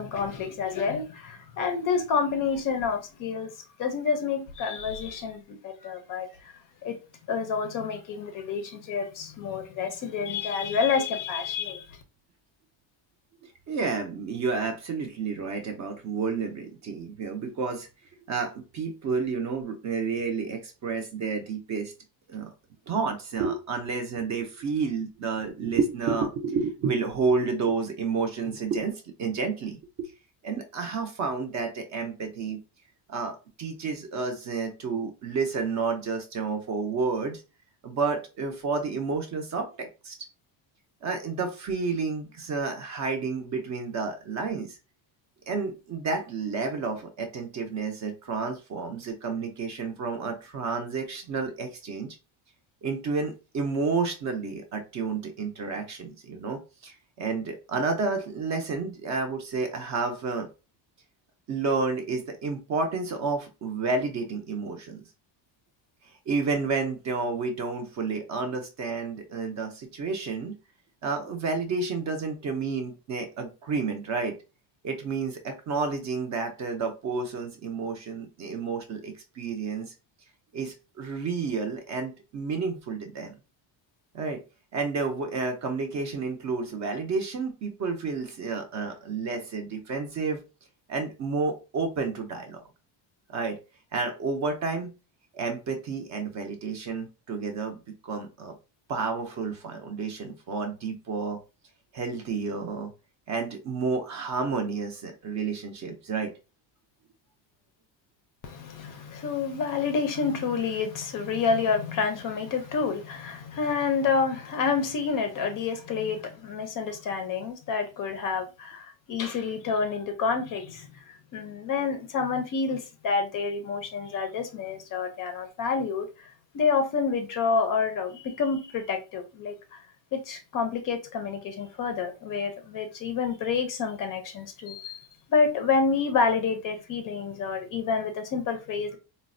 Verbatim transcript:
conflicts as well. And this combination of skills doesn't just make conversation better, but it is also making relationships more resilient as well as compassionate. Yeah, you're absolutely right about vulnerability, you know, because uh, people, you know, r- rarely express their deepest uh, thoughts uh, unless they feel the listener will hold those emotions gent- gently. And I have found that empathy uh, teaches us uh, to listen not just you know, for words, but uh, for the emotional subtext, uh, the feelings uh, hiding between the lines. And that level of attentiveness uh, transforms the communication from a transactional exchange into an emotionally attuned interactions, you know. And another lesson I would say I have uh, learned is the importance of validating emotions even when you know, we don't fully understand uh, the situation. Uh, validation doesn't mean uh, agreement, right? It means acknowledging that uh, the person's emotion emotional experience is real and meaningful to them, right? And uh, w- uh, communication includes validation. People feel uh, uh, less uh, defensive and more open to dialogue, right? And over time, empathy and validation together become a powerful foundation for deeper, healthier, and more harmonious relationships, right? So validation truly, it's really a transformative tool, and uh, I have seen it uh, de-escalate misunderstandings that could have easily turned into conflicts. Mm, When someone feels that their emotions are dismissed or they are not valued, they often withdraw or uh, become protective, like which complicates communication further, where which even breaks some connections too. But when we validate their feelings, or even with a simple phrase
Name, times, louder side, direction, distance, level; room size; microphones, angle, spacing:
voice 1, 0.0-6.5 6.8-7.0 7.3-12.0 108.4-129.8 130.1-139.0, left 5 dB, 45° left, 0.4 m, -28 dB
voice 2, 13.7-17.9 18.3-21.9 22.3-22.5 22.9-30.1 30.4-32.6 33.1-37.4 37.8-40.2 41.0-44.8 45.5-52.2 52.8-60.5 61.5-65.0 66.3-70.5 71.0-74.3 74.8-79.9 80.5-83.4 84.1-84.4 84.7-90.4 90.9-92.6 93.3-93.6 93.9-94.9 95.3-98.6 98.9-101.4 101.9-102.9 103.3-106.3, right 4 dB, 40° right, 0.4 m, -30 dB
3.9 x 2.0 x 2.5 m
cardioid pair, 175°, 49 cm